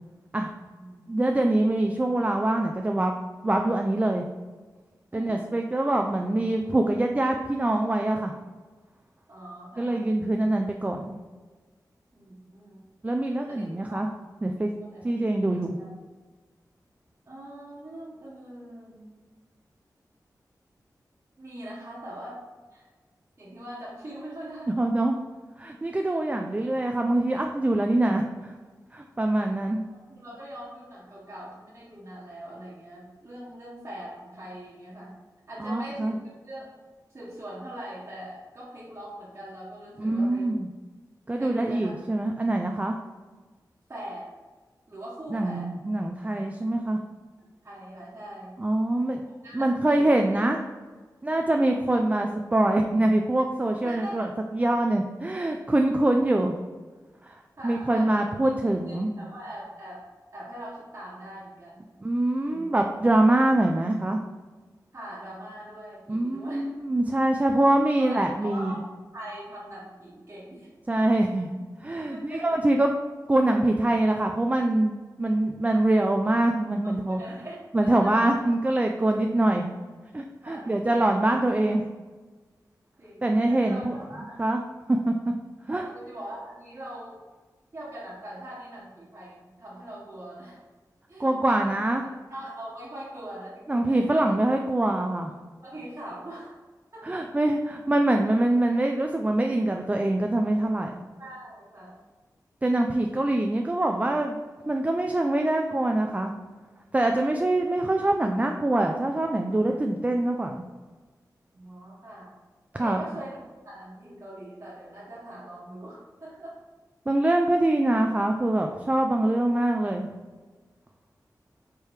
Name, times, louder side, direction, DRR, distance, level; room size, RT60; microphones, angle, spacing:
voice 1, 1.1-3.1 3.4-4.3 5.1-8.3 9.8-11.2 13.0-14.1 14.4-14.7 15.0-15.8 24.8-25.2 25.6-28.5 28.9-29.8 35.6-36.1 40.0-40.7 41.3-43.0 45.3-47.0 48.6-49.2 49.5-50.6 51.2-56.6 57.2-59.1 62.0-64.2 66.1-68.8 70.9-72.9 73.3-77.2 77.7-79.7 80.1-81.8 83.2-83.9 84.4-84.6 84.9-85.1 85.7-85.9 91.2-92.1 93.7-95.3 97.0-100.9 102.6-104.4 104.7-106.3 106.9-110.6 112.7-113.0 117.1-120.1, right 1 dB, 20° right, 2 dB, 0.3 m, -24 dB
voice 2, 9.3-10.1 12.1-12.8 13.5-14.0 14.8-15.0 15.5-15.9 17.3-19.2 21.4-22.4 22.7-22.9 23.4-24.7 26.0-26.2 29.9-35.2 35.5-36.7 37.1-40.5 41.3-41.9 43.9-44.3 44.9-45.7 46.3-46.5 47.6-48.6 49.4-50.2 53.8-54.3 57.6-58.3 58.9-60.0 60.3-62.0 62.5-62.7 64.9-66.7 68.0-70.7 72.1-72.5 76.8-78.1 80.4-80.8 83.0-84.4 85.7-87.2 87.7-90.6 91.1-91.7 92.3-94.0 95.6-96.5 96.9-97.3 101.2-102.0 103.1-103.2 111.5-112.4 112.7-113.4 113.6-116.6, right 1 dB, 40° right, -8 dB, 1.1 m, -42 dB
4.5 x 3.3 x 3.3 m, 1.4 s
wide cardioid pair, 75°, 7 cm